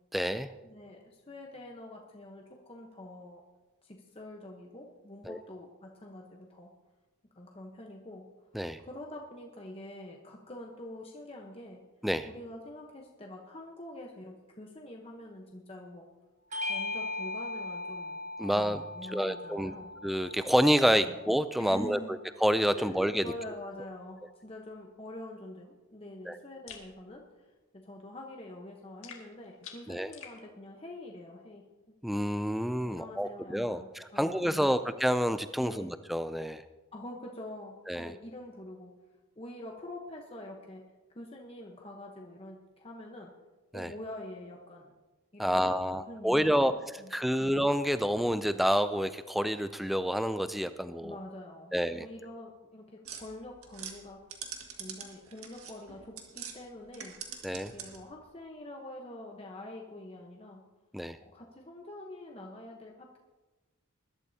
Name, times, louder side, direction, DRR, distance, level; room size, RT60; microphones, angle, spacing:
voice 1, 0.1-0.5 5.3-5.4 8.5-8.8 12.0-12.3 18.4-18.8 19.1-19.7 20.0-23.2 26.3-26.4 29.9-30.1 32.0-36.6 37.9-38.1 43.7-43.9 45.4-51.2 51.7-52.1 57.4-57.7 60.9-61.2, equal, ahead, 11 dB, 0.3 m, -28 dB
voice 2, 0.6-3.4 3.8-6.7 7.4-8.3 8.8-11.8 12.2-16.1 16.7-19.9 20.9-21.1 21.6-22.2 22.7-27.5 27.7-31.9 32.8-34.8 35.6-35.9 36.9-38.9 39.4-40.8 41.1-43.3 43.7-44.9 45.3-47.5 51.0-54.2 54.8-57.2 57.6-60.6 61.2-63.2, left 1 dB, 25° left, 0 dB, 0.9 m, -46 dB
Bell / Doorbell, 16.5-21.3, left 2 dB, 35° right, 1.1 m, -39 dB
sound 1, 26.7-26.9 29.0-30.4, left 7 dB, 70° left, 1.9 m, -48 dB
sound 2, 53.0-56.6 56.9-58.1, right 7 dB, 85° right, 1.8 m, -44 dB
20.5 x 12.0 x 2.8 m, 1.2 s
head